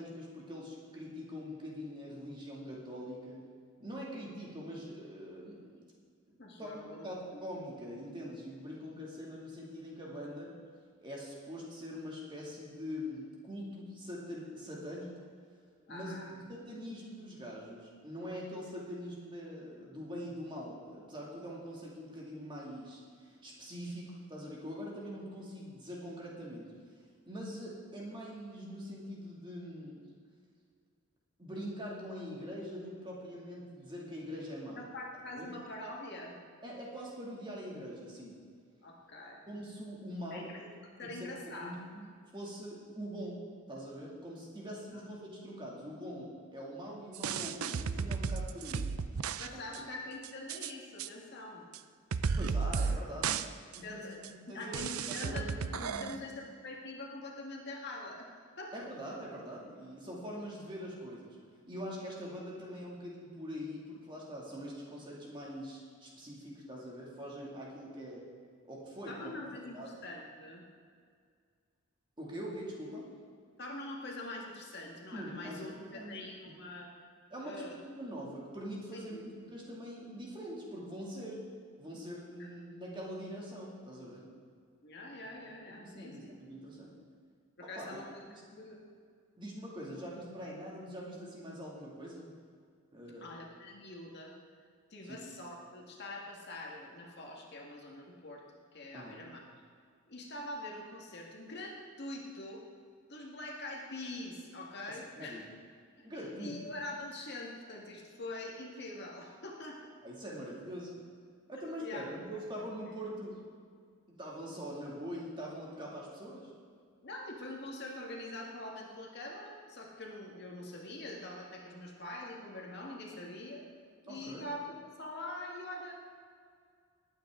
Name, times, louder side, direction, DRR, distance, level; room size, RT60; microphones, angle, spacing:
voice 1, 0.0-3.4 3.8-5.8 6.3-10.6 11.0-15.1 15.9-26.7 27.3-30.0 31.4-34.8 35.3-35.5 36.6-38.4 39.5-40.6 41.0-41.3 41.6-42.1 42.3-43.4 43.7-48.9 49.7-49.8 52.4-53.4 53.7-54.8 55.1-56.2 58.7-61.4 61.7-68.2 68.6-69.9 72.2-73.0 75.1-76.3 77.3-81.4 81.8-84.3 85.8-86.9 87.6-88.0 88.3-88.6 89.4-92.3 92.9-93.3 95.0-95.2 98.9-99.2 104.9-105.4 106.0-106.6 110.0-111.0 111.5-113.4 114.1-116.5 124.1-124.5, equal, 20° right, -4 dB, 2.5 m, -43 dB
voice 2, 6.4-7.1 7.3-7.4 15.9-16.3 34.8-36.3 38.8-39.4 40.3-40.7 41.0-41.7 44.9-45.0 49.4-51.6 53.8-58.3 58.6-58.7 69.1-70.6 73.6-76.9 77.4-77.8 78.9-79.2 82.4-82.5 84.8-86.3 87.6-88.0 88.5-88.8 93.2-94.3 94.9-98.4 98.7-99.4 100.1-102.6 103.1-105.4 106.0-106.1 106.4-109.8 111.8-112.0 117.0-123.6 124.0-125.9, left 2 dB, 50° left, -1 dB, 1.8 m, -44 dB
sound 1, 47.1-49.5 49.7-49.8 50.2-50.7 51.0-51.1 51.7-51.8 52.1-53.0 53.2-53.5 53.7-53.8 54.2-54.3 54.7-56.2, right 5 dB, 80° right, 0.5 m, -34 dB
19.0 x 9.1 x 3.8 m, 2.1 s
head